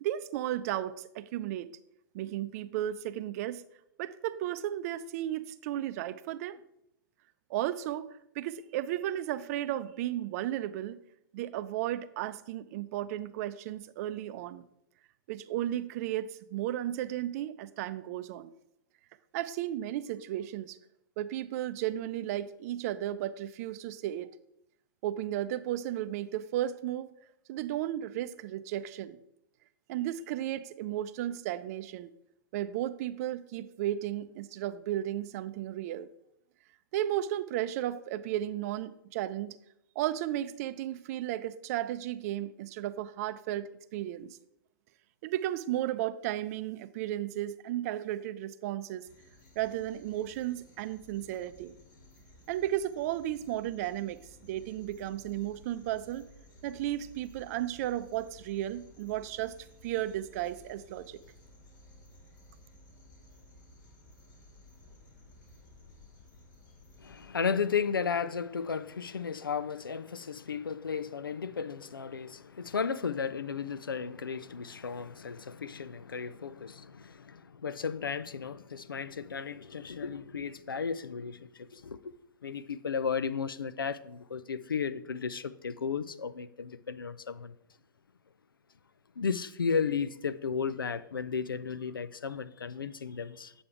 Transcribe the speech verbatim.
These small doubts accumulate, making people second guess whether the person they are seeing is truly right for them. Also, because everyone is afraid of being vulnerable, they avoid asking important questions early on, which only creates more uncertainty as time goes on. I've seen many situations where people genuinely like each other but refuse to say it, hoping the other person will make the first move so they don't risk rejection. And this creates emotional stagnation where both people keep waiting instead of building something real. The emotional pressure of appearing nonchalant also makes dating feel like a strategy game instead of a heartfelt experience. It becomes more about timing, appearances, and calculated responses rather than emotions and sincerity. And because of all these modern dynamics, dating becomes an emotional puzzle that leaves people unsure of what's real and what's just fear disguised as logic. Another thing that adds up to confusion is how much emphasis people place on independence nowadays. It's wonderful that individuals are encouraged to be strong, self sufficient, and career focused. But sometimes, you know, this mindset unintentionally creates barriers in relationships. Many people avoid emotional attachment because they fear it will disrupt their goals or make them dependent on someone. This fear leads them to hold back when they genuinely like someone, convincing them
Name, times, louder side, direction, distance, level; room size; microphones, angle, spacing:
voice 1, 0.0-1.7 2.1-3.6 4.0-6.6 7.5-8.1 8.3-11.0 11.3-14.6 15.3-18.5 19.3-20.8 21.2-24.3 25.0-27.1 27.5-29.2 29.9-32.1 32.5-36.1 36.9-39.6 40.0-44.3 45.2-49.1 49.6-51.7 52.5-56.3 56.6-59.6 59.8-61.2, right 12 dB, 45° right, 0.5 m, -34 dB
sound 1, 49.0-67.3, left 1 dB, 60° left, 2.9 m, -56 dB
voice 2, 67.0-82.0 82.4-87.6 89.2-93.5, left 6 dB, 85° left, 0.4 m, -34 dB
8.6 x 6.9 x 3.6 m
figure-of-eight pair, 110°, 11 cm